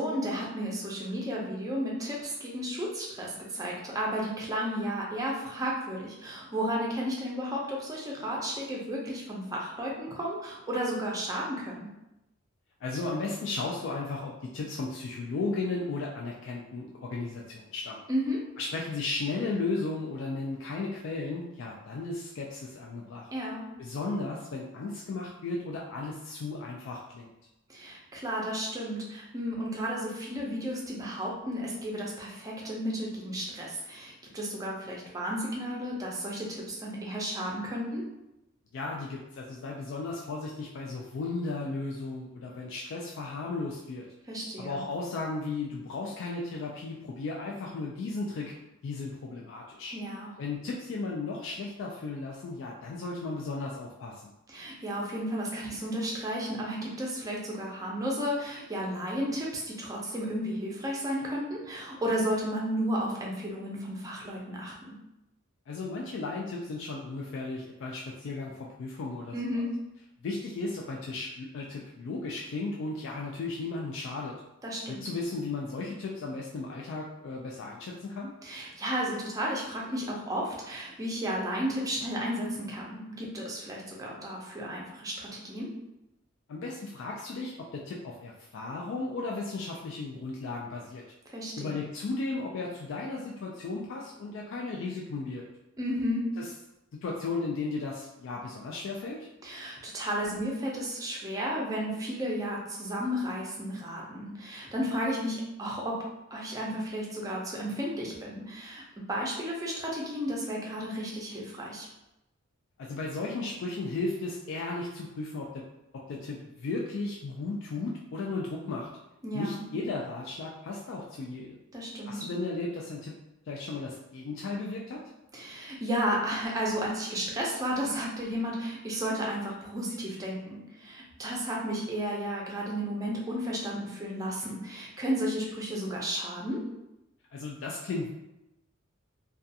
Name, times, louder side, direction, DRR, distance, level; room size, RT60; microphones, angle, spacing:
voice 1, 0.0-11.9 18.1-18.4 23.3-23.6 27.7-38.0 44.3-44.8 49.9-50.3 54.5-64.9 69.3-69.7 74.6-75.0 78.4-85.7 91.3-91.7 95.8-96.2 99.4-106.0 106.3-108.8 109.1-111.9 119.2-119.6 121.7-122.2 125.3-136.6, equal, 15° right, -3 dB, 0.5 m, -33 dB
voice 2, 12.8-18.0 18.6-23.3 23.8-27.3 38.7-44.0 44.6-48.5 48.8-49.9 50.4-54.2 65.7-69.6 70.2-74.3 74.9-78.3 86.5-91.0 91.6-95.4 96.4-96.5 97.0-99.3 112.8-115.6 116.1-118.9 119.3-121.6 122.0-123.1 123.5-125.0 137.3-138.1, left 3 dB, 65° left, -1 dB, 0.3 m, -35 dB
2.3 x 2.3 x 2.7 m, 0.91 s
head